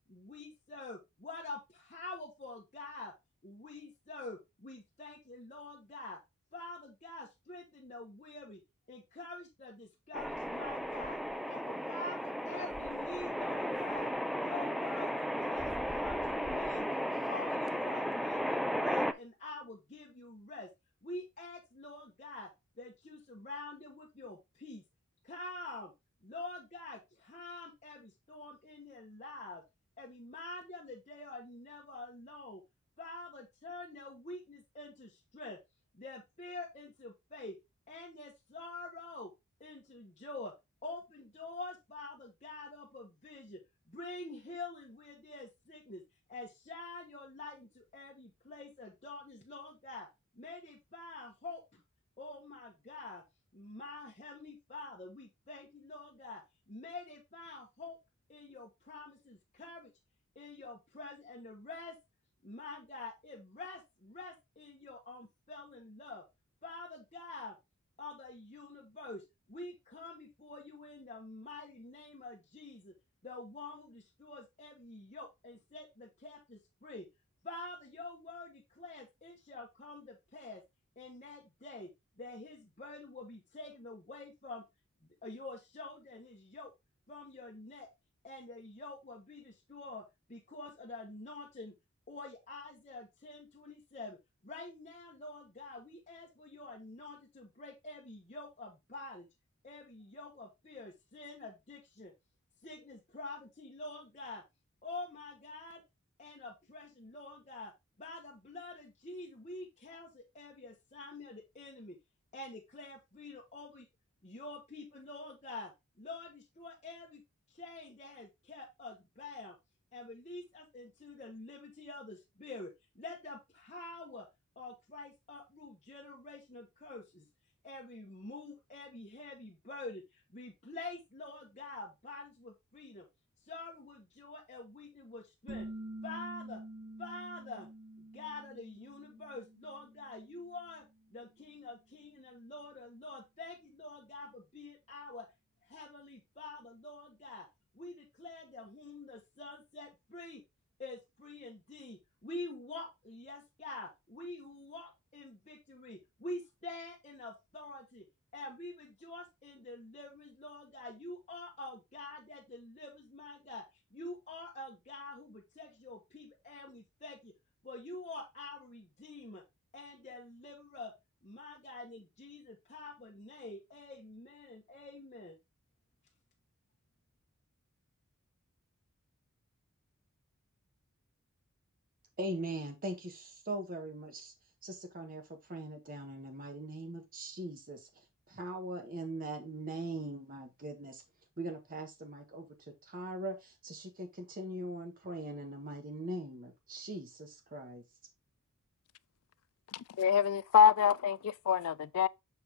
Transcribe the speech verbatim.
we serve. What a powerful God we serve. We thank you, Lord God. Father God, strengthen the weary, encourage the discouraged, my God. And Father, as we leave, and I will give you rest. We ask, Lord God, that you surround it with your peace. Calm, Lord God, calm every storm in their lives and remind them that they are never alone. Father, turn their weakness into strength, their fear into faith, and their sorrow into joy. Open doors, Father God, of provision. Bring healing where there's sickness, and shine your light into every place of darkness, Lord God. May they find hope, oh my God. My Heavenly Father, we thank you, Lord God. May they find hope in your promises, courage in your presence, and the rest, my God, it rests, rests in your unfailing love. Father God of the universe, we come before you in the mighty name of Jesus, the one who destroys every yoke and sets the captives free. Father, your word declares it shall come to pass in that day that his burden will be taken away from your shoulder and his yoke from your neck, and the yoke will be destroyed because of the anointing oil. Isaiah ten twenty-seven. Right now, Lord God, we ask for your anointing to break every yoke of bondage, every yoke of fear, sin, addiction, sickness, poverty, Lord God. Oh my God, and oppression, Lord God. By the blood of Jesus, we cancel every assignment of the enemy and declare freedom over your people, Lord God. Lord, destroy every chain that has kept us bound and release us into the liberty of the Spirit. Let the power of Christ uproot generational curses and remove every heavy burden. Replace, Lord God, bondage with freedom, sorrow with joy, and weakness with strength. Father, Father, God of the universe, Lord God, you are the King of kings and the Lord of lords. Thank you, Lord God, for being our Heavenly Father, Lord God. We declare that whom the Son set free is free indeed. We walk, yes, God, we walk in victory. We stand in authority and we rejoice in deliverance, Lord God. You are a God that delivers, my God. You are a God who protects your people, and we thank you, for you are our Redeemer and Deliverer, my God, in Jesus' powerful name. Amen and amen. Amen. Thank you so very much, Sister Carnell, for praying it down in the mighty name of Jesus. Power in that name, my goodness. We're going to pass the mic over to Tyra so she can continue on praying in the mighty name of Jesus Christ. Dear Heavenly Father, I thank you for another day.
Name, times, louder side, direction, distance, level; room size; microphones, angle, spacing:
voice 1, 0.1-3.1 3.4-6.2 6.5-8.6 8.9-11.2 11.5-14.1 14.4-16.9 17.3-20.7 21.0-22.5 22.8-24.8 25.2-25.9 26.2-29.6 30.0-32.6 33.0-35.6 35.9-37.6 37.9-39.3 39.6-40.5 40.8-43.6 43.9-46.0 46.3-50.1 50.3-51.8 52.2-53.2 53.5-58.0 58.3-59.9 60.3-62.0 62.4-66.2 66.6-67.6 68.0-72.9 73.2-77.1 77.4-80.6 81.0-81.9 82.2-84.6 85.0-86.7 87.1-87.9 88.2-90.0 90.3-91.7 92.1-94.2 94.4-99.3 99.6-102.1 102.6-104.4 104.8-105.8 106.2-107.7 108.0-112.0 112.3-113.9 114.2-117.2 117.5-119.6 119.9-124.3 124.5-127.3 127.6-133.1 133.4-135.7 136.0-136.6 137.0-137.7 138.0-145.3 145.6-147.5 147.7-150.4 150.8-158.1 158.3-163.6 163.9-167.3 167.6-169.4 169.7-170.9 171.2-175.4, left 2 dB, 30° left, 1.3 m, -47 dB
sound 1, 10.1-19.1, equal, ahead, 0.4 m, -35 dB
sound 2, 135.5-140.9, right 1 dB, 55° right, 1.4 m, -48 dB
voice 2, 182.2-184.3 184.6-185.2 185.5-187.9 188.3-191.0 191.4-192.5 192.8-197.8, right 1 dB, 40° right, 1.5 m, -41 dB
voice 3, 199.7-202.1, left 8 dB, 90° left, 0.4 m, -26 dB
7.1 x 4.4 x 3.5 m
head